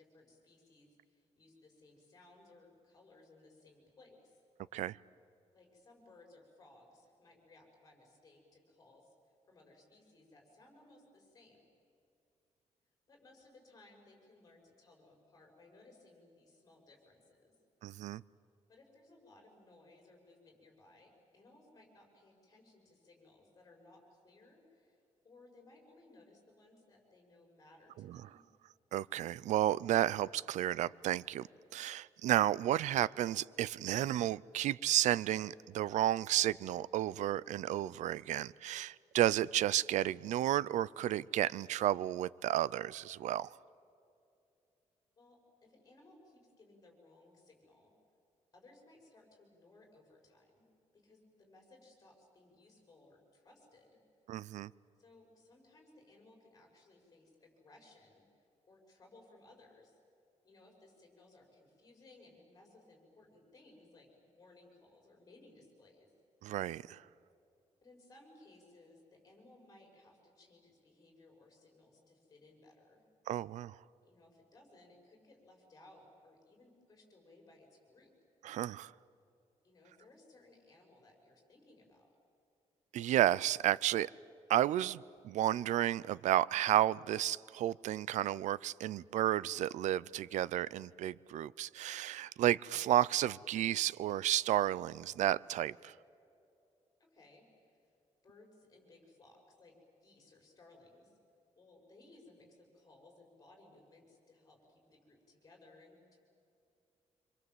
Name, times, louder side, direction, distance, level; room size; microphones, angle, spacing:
voice 1, 0.0-4.4 5.5-9.1 9.5-11.7 13.1-17.5 18.7-25.0 25.2-28.4 45.2-47.9 48.5-50.6 50.9-54.0 55.0-60.0 60.4-66.1 67.8-73.0 74.0-78.1 79.6-82.1 97.0-97.9 98.2-99.7 100.0-101.2 101.6-106.2, left 2 dB, 30° left, 6.4 m, -62 dB
voice 2, 17.8-18.2 28.9-31.5 31.7-43.6 54.3-54.7 66.4-67.0 73.3-73.7 78.4-78.9 82.9-84.1 84.5-95.9, right 13 dB, 90° right, 0.5 m, -32 dB
27.0 x 26.0 x 7.9 m
cardioid pair, 175°, 12 cm